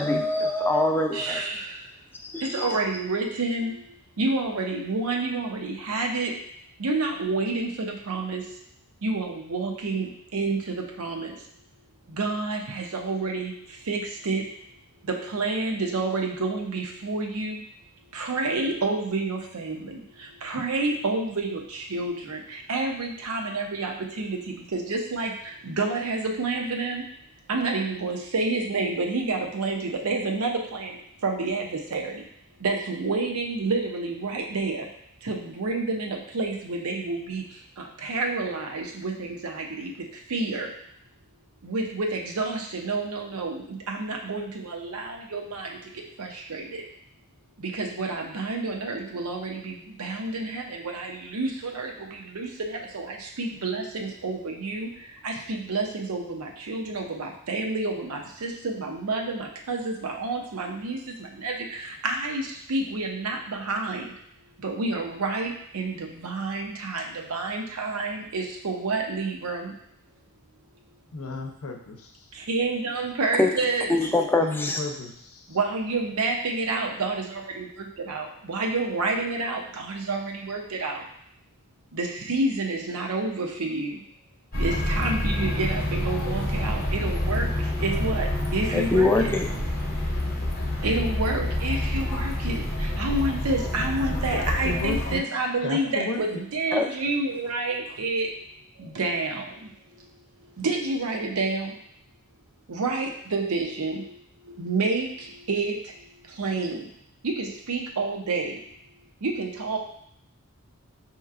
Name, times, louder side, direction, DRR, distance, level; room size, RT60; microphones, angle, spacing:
voice 1, 0.0-1.5 2.2-2.7 73.4-73.5 73.9-74.8 88.7-89.4 96.7-96.9, left 2 dB, 10° left, 2 dB, 0.4 m, -23 dB
voice 2, 1.1-1.6 2.5-3.7 4.2-6.3 6.8-8.4 9.0-11.3 12.2-13.5 13.9-14.4 15.3-17.6 18.1-19.7 20.4-21.6 21.9-22.4 22.7-23.9 24.2-24.4 24.7-25.3 25.7-27.0 27.5-30.9 31.2-31.6 31.9-32.1 32.6-34.8 35.3-37.4 38.0-39.3 39.6-39.9 40.3-40.7 41.6-42.1 42.4-43.6 43.9-45.7 46.2-46.6 47.8-49.7 50.0-51.5 51.7-51.9 52.4-52.5 52.9-53.0 53.4-54.9 55.2-61.0 61.4-61.5 62.0-62.4 62.7-64.0 64.6-67.0 67.3-69.7 72.5-74.0 75.5-77.2 77.6-77.7 78.1-81.0 81.9-84.0 84.6-87.5 87.8-89.3 90.8-92.6 93.0-98.3 98.8-99.4 100.6-101.7 102.7-104.1 104.6-105.1 105.5-105.7 106.4-106.8 107.2-108.5 109.2-109.8, right 3 dB, 85° right, 1 dB, 0.7 m, -28 dB
voice 3, 71.1-72.0 74.4-75.5 94.1-95.2 95.6-96.4, left 2 dB, 85° left, 3 dB, 0.6 m, -33 dB
sound 1, 84.5-95.2, left 1 dB, 45° left, 0.8 m, -28 dB
5.4 x 3.0 x 2.4 m, 0.71 s
head